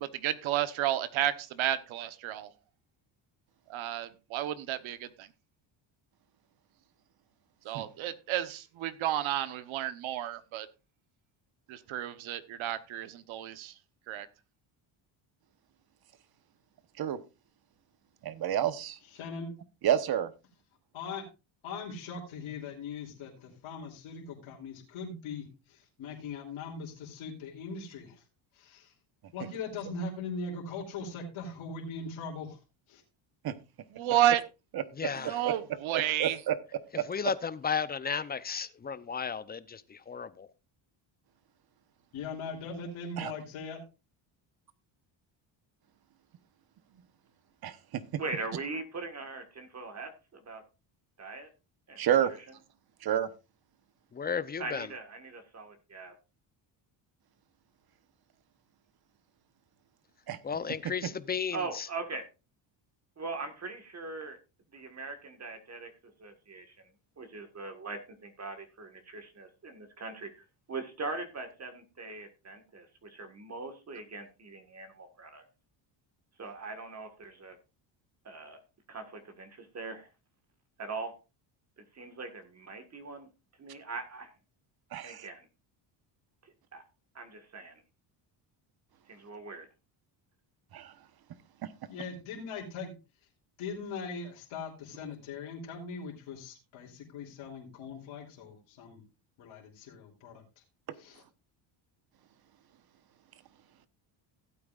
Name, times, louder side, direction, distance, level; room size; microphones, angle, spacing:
voice 1, 0.0-2.5 3.7-5.3 7.6-10.7 11.7-13.8 14.1-14.3 33.9-34.4 35.2-36.4, right 12 dB, 70° right, 1.1 m, -31 dB
voice 2, 18.2-19.0 19.8-20.3 33.4-33.5 35.4-35.5 35.9-36.5 43.2-43.3 47.6-48.0 52.0-52.3 53.0-53.3 60.3-60.4 84.9-85.3 90.7-90.9, right 10 dB, 50° right, 1.1 m, -29 dB
voice 3, 19.0-19.5 20.9-21.3 21.6-28.2 28.5-28.9 29.3-32.6 32.9-33.0 42.1-43.8 91.9-93.0 93.6-99.0 99.4-100.4 100.9-101.2, left 4 dB, 70° left, 3.1 m, -40 dB
voice 4, 34.9-35.4 37.0-40.5 54.1-54.9 60.4-61.9, left 6 dB, 20° left, 0.6 m, -34 dB
voice 5, 48.2-50.6 51.2-51.5 51.9-52.1 54.6-56.1 61.5-62.2 63.2-64.4 64.7-66.9 67.2-75.4 76.4-77.6 78.2-78.6 78.9-80.1 80.8-81.1 81.9-83.3 83.6-84.3 85.0-85.5 86.7-86.8 87.1-87.8 89.1-89.7, right 3 dB, 30° right, 1.6 m, -41 dB
16.0 x 8.7 x 2.5 m
cardioid pair, 115°, 49 cm